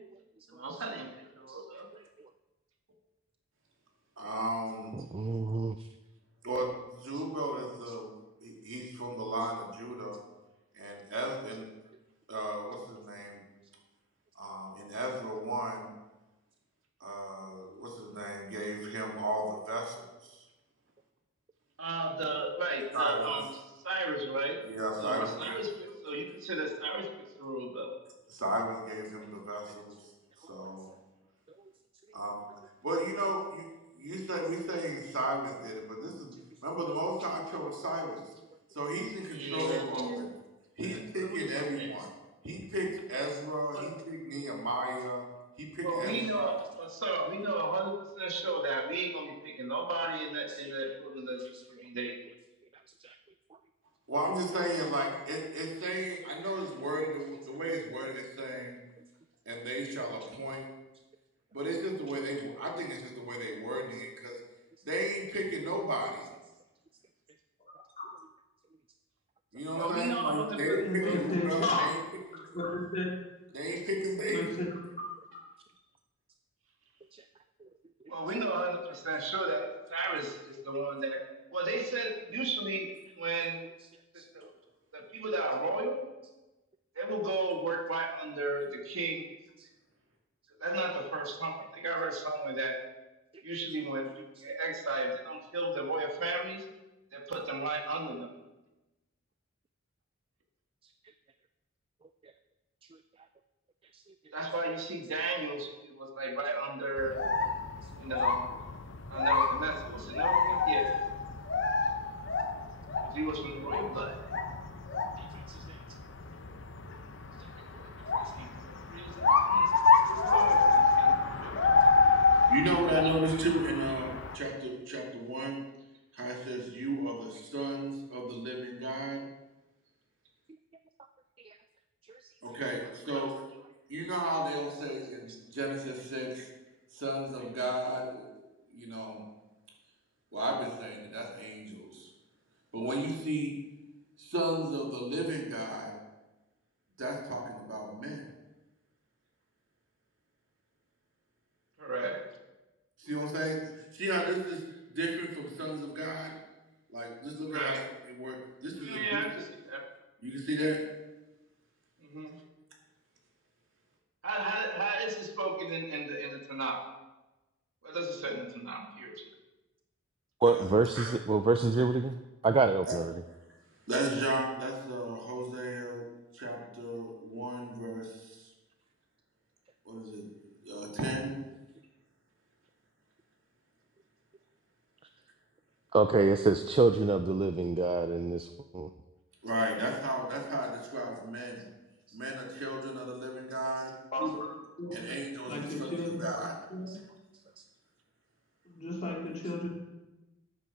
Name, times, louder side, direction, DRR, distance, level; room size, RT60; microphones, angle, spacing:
voice 1, 0.5-1.1 1.4-1.9 21.8-23.5 23.8-24.6 25.0-27.1 27.4-27.9 39.3-40.3 40.8-41.5 41.7-41.9 43.7-43.9 45.8-52.2 69.8-71.2 78.1-81.2 81.5-82.9 83.2-83.6 84.3-84.5 84.9-86.1 87.0-89.2 90.6-92.8 93.4-96.7 97.1-98.4 104.3-107.3 107.9-108.4 109.1-110.9 113.0-114.2 118.2-119.1 119.4-119.7 120.0-121.8 133.1-133.3 151.8-152.3 157.5-157.8 158.8-159.8 162.0-162.4 164.2-166.8 167.8-169.3, right 2 dB, 90° right, 3 dB, 1.7 m, -35 dB
voice 2, 4.2-4.9 6.4-8.1 8.4-10.2 10.7-11.7 12.3-13.4 14.4-15.9 17.0-20.4 22.9-23.3 24.6-25.6 28.3-30.0 30.5-30.9 32.1-32.4 32.8-33.6 34.0-36.3 36.6-38.2 38.7-40.3 40.8-42.1 42.4-45.2 45.6-46.5 54.1-58.8 59.5-60.6 61.5-64.4 64.8-66.3 69.5-72.0 72.3-72.4 73.5-74.6 122.3-125.6 126.1-129.2 132.4-133.4 133.9-136.5 136.9-139.2 140.3-142.1 142.7-143.5 144.2-146.0 147.0-148.3 153.0-154.6 154.9-156.3 156.9-158.4 158.6-159.2 160.2-160.8 170.4-171.2 171.6-171.8 172.8-173.0 173.9-176.0 176.3-178.5 179.8-180.2 180.6-181.4 189.4-191.6 192.1-193.9 194.9-196.5, right 1 dB, 70° right, 0 dB, 2.7 m, -35 dB
voice 3, 5.0-5.8 50.5-50.6 53.0-53.2 77.1-77.2 84.2-84.3 115.2-115.8 131.5-131.6 170.4-172.2 172.4-173.1 185.9-188.9 192.1-192.2 196.9-197.0, right 3 dB, 25° right, 9 dB, 0.4 m, -27 dB
voice 4, 70.8-71.9 72.5-73.1 74.3-74.7 194.1-194.5 194.8-194.9 195.4-196.3 196.7-197.0 198.7-199.7, left 2 dB, 35° left, -2 dB, 2.6 m, -33 dB
sound 1, 107.0-124.4, left 4 dB, 65° left, 0.8 m, -27 dB
13.0 x 8.6 x 4.8 m, 1.0 s
head